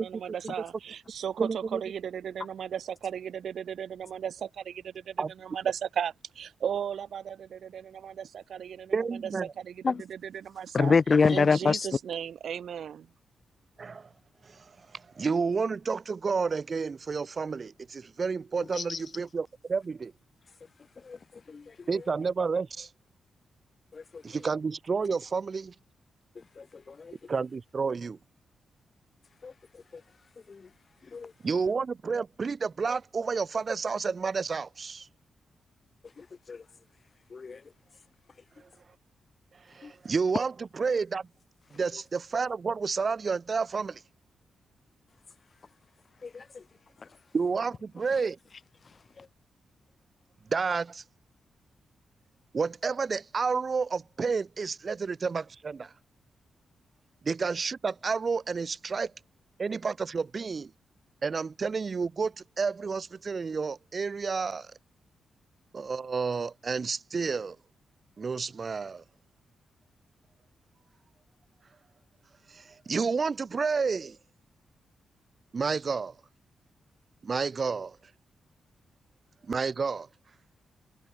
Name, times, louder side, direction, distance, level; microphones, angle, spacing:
voice 1, 0.0-11.0 11.3-13.1, right 8 dB, 70° right, 2.6 m, -36 dB
voice 2, 1.4-1.8 5.2-5.3 8.9-9.5 13.8-14.1 14.4-20.1 21.9-22.9 24.2-25.7 27.3-28.2 31.4-35.1 38.6-38.7 39.7-41.3 41.7-44.0 47.3-48.4 50.5-51.0 52.5-55.9 57.2-59.1 59.6-60.7 61.2-64.7 65.7-67.6 68.2-69.0 72.5-74.2 75.5-76.2 77.2-78.0 79.4-80.1, right 5 dB, 40° right, 0.9 m, -30 dB
voice 3, 10.7-11.9 18.8-19.0 21.1-21.2 21.5-21.6 23.9-24.0 26.6-27.1 29.4-29.5 30.5-30.6 31.1-31.3 36.2-36.6 37.3-37.6 39.8-39.9 46.2-46.6 49.2-49.3, left 5 dB, 35° left, 0.4 m, -26 dB
wide cardioid pair, 120°, 0 cm